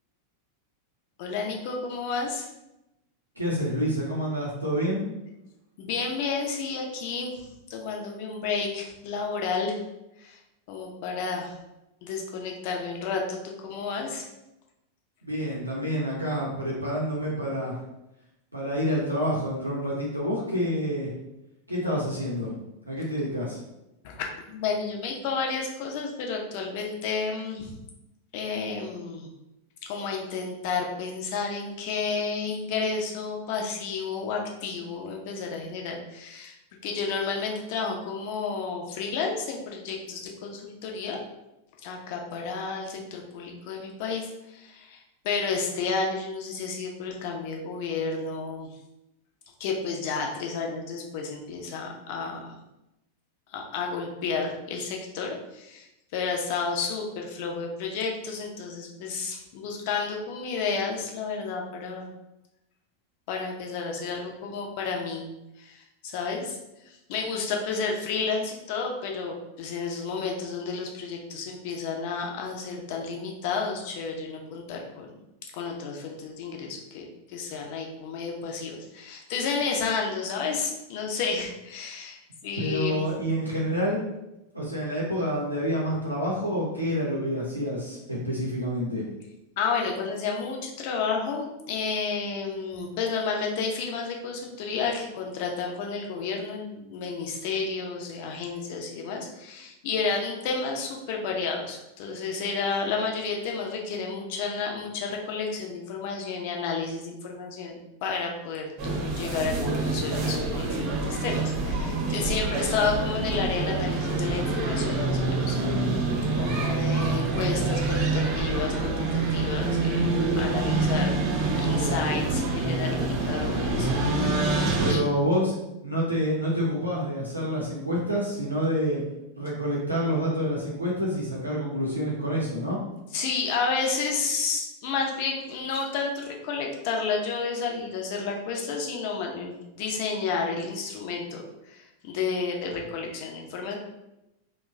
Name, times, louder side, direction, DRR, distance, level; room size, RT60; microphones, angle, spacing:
voice 1, 1.2-2.5 5.8-9.7 10.2-10.4 10.7-11.5 12.0-14.3 24.0-27.7 28.3-29.3 29.8-36.6 36.8-41.2 41.8-48.7 49.6-52.5 53.5-55.9 56.1-62.1 63.3-65.3 65.6-66.6 66.8-75.1 75.5-82.2 82.4-83.0 89.6-120.1 120.3-121.1 121.6-123.9 124.9-125.0 133.1-143.7, left 5 dB, 50° left, 1 dB, 0.6 m, -31 dB
voice 2, 3.4-5.1 15.2-17.8 18.5-21.1 21.7-22.6 22.9-23.6 82.6-84.0 84.5-89.0 124.8-125.5 125.8-129.0 129.4-132.8, equal, 85° right, -5 dB, 0.6 m, -28 dB
sound 1, 108.8-124.9, right 2 dB, 40° right, 0.7 m, -26 dB
2.9 x 2.1 x 3.5 m, 0.92 s
figure-of-eight pair, 90°, 0 cm